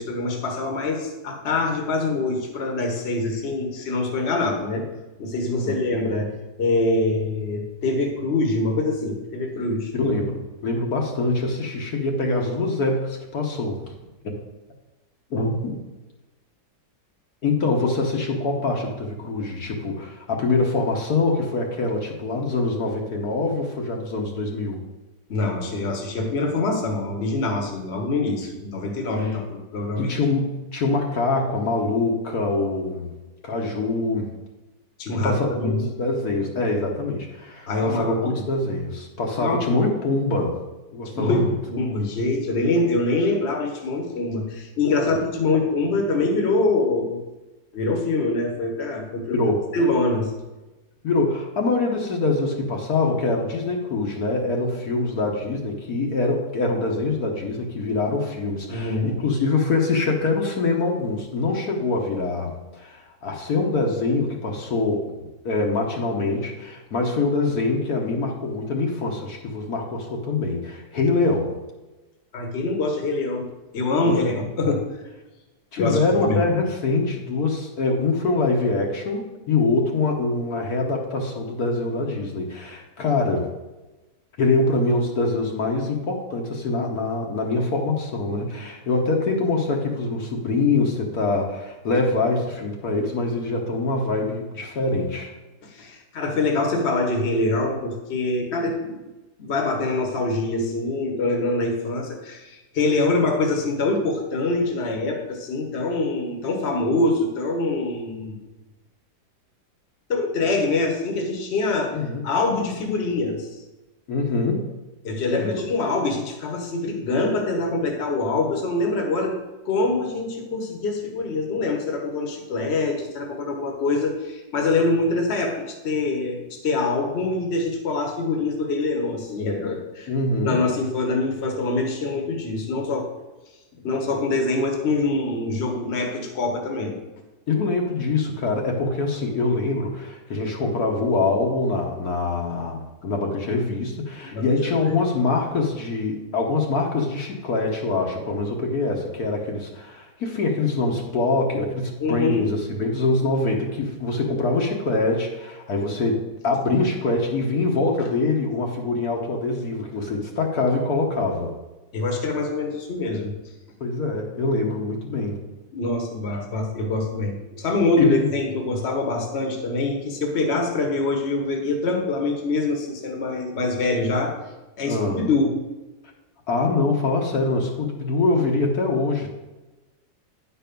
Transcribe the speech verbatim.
programas passavam mais à tarde, quase noite, para das seis, assim, se não estou enganado, né? Não sei se você lembra. É... T V Cruz, uma coisa assim, T V Cruz. Eu lembro, lembro bastante, assisti, cheguei a pegar as duas épocas que passou. Então, você assistiu qual parte do T V Cruz? Tipo, a primeira formação, que foi aquela, tipo, lá nos anos noventa e nove, ou foi já nos anos dois mil? Não, eu assisti a primeira formação, a original, assim, logo no início, noventa e nove, então, E provavelmente. tinha, um, tinha o Macaco, a Maluca, o Caju, Tinha um que passava rato. muitos desenhos. É, exatamente. Aí eu Passava muitos falo, desenhos. Passava não, Timão e Pumba. Eu gostava Timão e muito. Pumba, gente, eu nem, lem- eu nem lembrava de Timão e Pumba. E engraçado que Timão e Pumba também virou, virou filme, né? Foi para os Virou. telonas. Virou. A maioria desses desenhos que passavam, que eram Disney Cruise, né? Eram filmes da Disney que eram, eram desenhos da Disney que viraram filmes. Hum. Inclusive eu fui assistir até no cinema alguns. Não chegou a virar a ser um desenho que passou é, matinalmente, mas foi um desenho que a mim marcou muito a minha infância. Acho que vos marcou a sua também. Rei Leão. Ah, quem não gosta de Rei Leão? Eu amo Rei Leão. Eu acho Tiveram até filme. recente duas. é, um foi um live action e o outro uma, uma readaptação do desenho da Disney. Cara, ele é para mim um dos desenhos mais importantes assim, na, na, na minha formação, né? Eu até tento mostrar aqui para os meus sobrinhos, tentar levar esse filme para eles, mas eles já estão numa vibe diferente. Cara, foi legal você falar de Rei Leão, porque, cara, vai batendo nostalgia, assim, tô lembrando da infância. Rei Leão era uma coisa, assim, tão importante na época, assim, tão, tão famoso, tão, tão entregue, né, assim, que a gente tinha Uhum. álbum de figurinhas. Uhum. Eu tinha lembro que eu tinha um álbum, a gente ficava, assim, brigando para tentar completar o álbum. Eu só não lembro agora como a gente conseguia as figurinhas. Não lembro se era comprando chiclete, se era comprando alguma coisa, mas eu lembro muito dessa época de ter, de ter álbum e de a gente colar as figurinhas do Rei Leão, assim. Era- Na Uhum. nossa infância, na minha infância, pelo menos, tinha muito disso. Não só, não só com desenho, mas com um jogo na época de Copa também. Eu lembro disso, cara. É porque assim, eu lembro que a gente comprava o álbum na, na, na banca de revista, e aí tinha algumas marcas de. Algumas marcas de chiclete, eu acho. Pelo menos eu peguei essa, que era aqueles. Enfim, aqueles nomes Plock, aqueles brands, Uhum. assim, bem dos anos noventa que você comprava o chiclete, aí você abria o chiclete e vinha em volta dele uma figurinha autoadesiva que você destacava e colocava. Eu acho que era mais ou menos isso mesmo. Pois é, eu lembro muito bem. Nossa, bas- bas- eu gosto bem. Sabe um outro E- desenho que eu gostava bastante também, que se eu pegasse pra ver hoje, eu veria tranquilamente, mesmo assim, sendo mais, mais velho já, é Ah, Scooby-Doo. ah, não, fala sério, mas Scooby-Doo eu viria até hoje.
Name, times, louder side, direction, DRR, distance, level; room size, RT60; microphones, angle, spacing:
voice 1, 0.0-4.9 5.2-6.3 6.6-9.9 25.3-30.2 35.0-35.9 37.7-38.4 39.4-39.6 41.1-47.2 47.7-49.4 49.7-50.3 58.7-59.1 72.3-73.5 73.7-74.8 75.8-76.4 95.6-99.1 99.4-108.4 110.1-112.0 112.2-113.5 115.0-119.3 119.6-130.1 130.4-133.1 133.8-137.0 144.2-144.7 152.0-152.5 161.9-163.3 165.7-174.3 174.8-175.6, left 2 dB, 45° left, 3 dB, 1.3 m, -24 dB
voice 2, 5.4-5.8 10.0-13.8 14.2-14.3 15.3-15.8 17.4-24.8 28.3-28.4 29.2-29.3 30.0-33.1 33.4-34.3 35.1-40.6 40.9-41.5 49.3-49.6 51.0-59.0 59.2-71.5 74.0-74.4 75.7-83.5 84.4-95.3 111.9-112.2 114.1-114.7 115.3-115.5 130.1-130.6 137.5-161.5 163.8-165.4 168.0-168.3 174.8-175.2 176.5-179.3, left 3 dB, 65° left, 0 dB, 1.5 m, -24 dB
9.7 x 4.6 x 5.1 m, 1.1 s
omnidirectional pair, 1.8 m